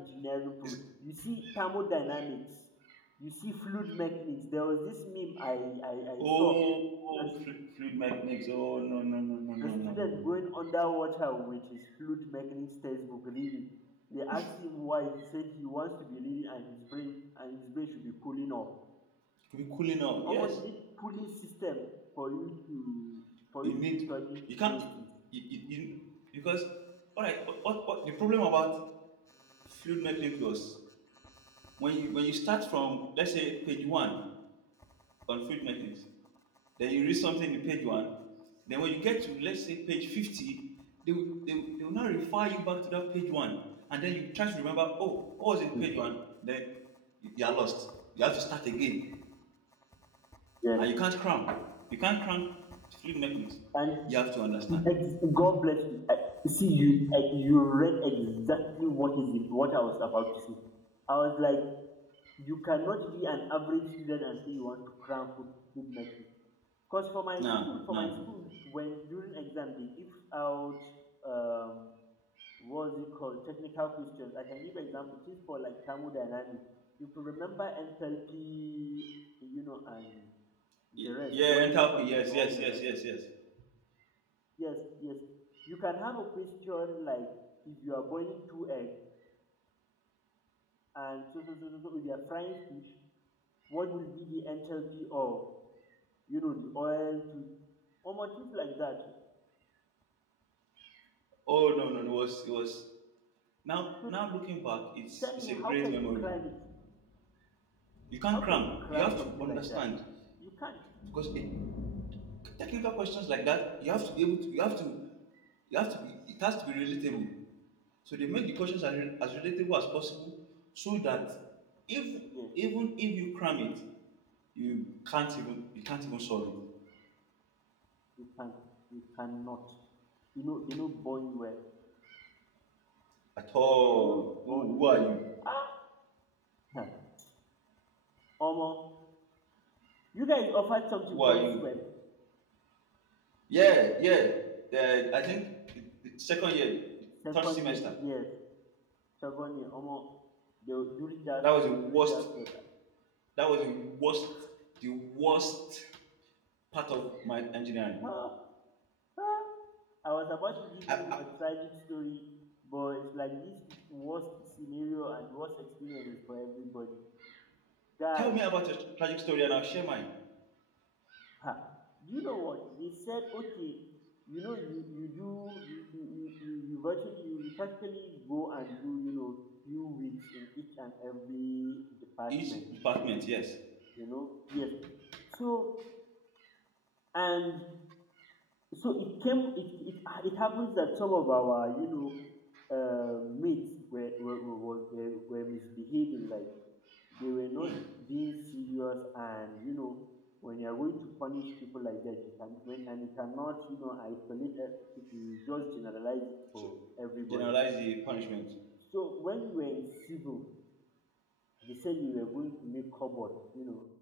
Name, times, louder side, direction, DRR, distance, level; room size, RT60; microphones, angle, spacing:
voice 1, 0.1-2.4 3.2-6.5 7.2-7.3 9.6-13.6 14.1-18.6 20.3-21.8 22.2-23.2 23.5-23.8 24.1-24.8 29.4-29.9 31.2-31.8 45.7-45.8 50.6-50.8 53.7-54.0 54.7-56.2 56.4-60.6 61.1-61.6 62.4-65.5 65.7-66.0 66.9-70.9 71.2-71.9 72.6-76.6 77.0-79.1 79.4-80.3 81.0-82.0 82.3-82.8 84.6-85.1 85.7-87.3 87.6-88.9 90.9-92.8 93.7-95.4 96.3-97.4 98.0-98.9 104.0-104.1 105.2-106.5 108.3-108.6 108.9-109.8 110.4-110.8 122.3-122.5 128.4-128.5 128.9-129.6 130.3-131.6 133.9-134.2 134.5-135.1 135.4-135.7 136.7-136.9 138.4-138.8 140.1-141.7 147.2-148.2 149.2-150.0 150.6-152.4 158.0-158.3 159.2-159.5 160.0-162.2 162.6-164.2 164.6-166.9 168.0-168.4 171.4-171.5 172.0-173.7 174.3-179.3 179.6-180.5 180.8-181.8 182.2-182.6 184.0-184.7 185.3-185.7 187.1-187.6 188.7-192.1 192.7-193.6 193.9-196.5 197.1-199.9 200.4-200.9 201.2-204.7 205.1-207.4 208.9-209.8 210.1-210.4 211.6-213.8, equal, 10° left, 3 dB, 3.4 m, -36 dB
voice 2, 6.2-10.2 14.3-14.4 16.9-17.0 19.5-20.6 23.6-24.0 24.5-24.9 25.3-25.9 26.3-26.7 27.2-28.7 29.7-30.8 31.8-34.2 35.3-36.0 36.8-38.1 38.7-40.6 41.0-43.6 43.9-46.1 46.4-46.7 47.4-47.9 48.2-49.0 50.8-51.6 51.9-52.5 52.9-53.6 54.1-54.7 65.9-66.1 67.4-68.2 68.5-68.7 72.4-72.6 79.0-79.2 81.0-83.2 85.6-85.7 100.8-100.9 101.5-102.8 103.6-106.3 108.1-110.0 111.1-111.4 112.6-114.9 115.7-117.3 118.1-120.3 120.8-121.2 121.9-122.2 122.6-123.7 124.6-126.5 132.1-132.3 133.4-135.2 141.1-141.6 143.5-144.4 144.7-145.5 145.7-146.8 147.3-147.9 151.4-152.3 153.4-154.3 154.8-155.9 156.7-158.0 160.9-161.2 165.9-166.1 167.2-167.4 168.2-170.1 171.2-171.3 174.4-174.5 175.5-175.8 177.4-177.5 180.2-180.4 182.3-183.5 184.5-184.6 185.1-185.2 197.1-197.3 197.6-197.8 206.6-206.7 207.3-208.5 211.8-211.9, right 7 dB, 90° right, 7 dB, 1.6 m, -32 dB
sound 1, 105.9-107.2 107.9-110.4 110.7-113.5 113.9-114.2, left 3 dB, 30° left, 2.5 m, -46 dB
16.0 x 15.0 x 5.0 m, 1.0 s
cardioid pair, 60°, 40 cm